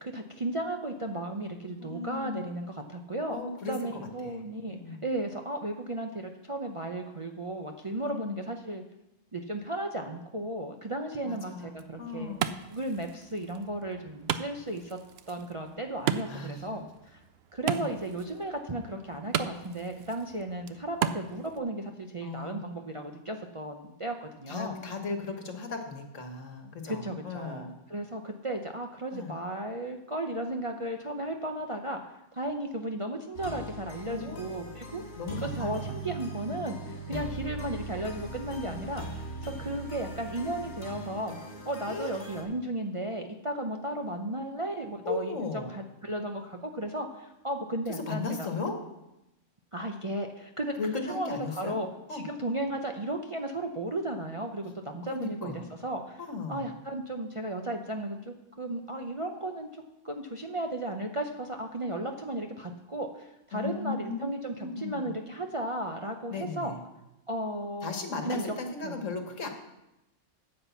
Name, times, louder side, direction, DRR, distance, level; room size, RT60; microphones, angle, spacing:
voice 1, 0.0-3.4 3.6-8.8 9.3-12.3 12.7-15.0 15.3-17.2 17.5-24.8 26.9-32.0 32.3-35.0 35.4-41.4 41.6-48.5 49.7-56.2 56.5-66.7 67.3-67.9 68.2-68.5 68.8-69.0, right 1 dB, 30° right, 3 dB, 0.6 m, -35 dB
voice 2, 1.8-2.4 3.3-4.4 4.7-5.0 8.0-8.5 11.3-12.5 16.3-16.8 17.7-17.9 22.2-22.7 24.5-27.7 29.1-29.3 34.1-34.5 35.2-36.0 36.4-36.6 37.1-37.2 41.9-42.2 45.1-45.7 48.0-48.8 50.8-51.8 52.1-52.2 55.0-55.7 56.3-56.6 63.5-65.1 66.3-66.8 67.8-69.5, left 4 dB, 70° left, 5 dB, 1.8 m, -36 dB
Wood, 11.6-21.6, right 8 dB, 65° right, 0.7 m, -36 dB
sound 1, 33.3-42.4, right 3 dB, 55° left, 2.4 m, -40 dB
9.8 x 7.8 x 7.1 m, 0.92 s
omnidirectional pair, 1.3 m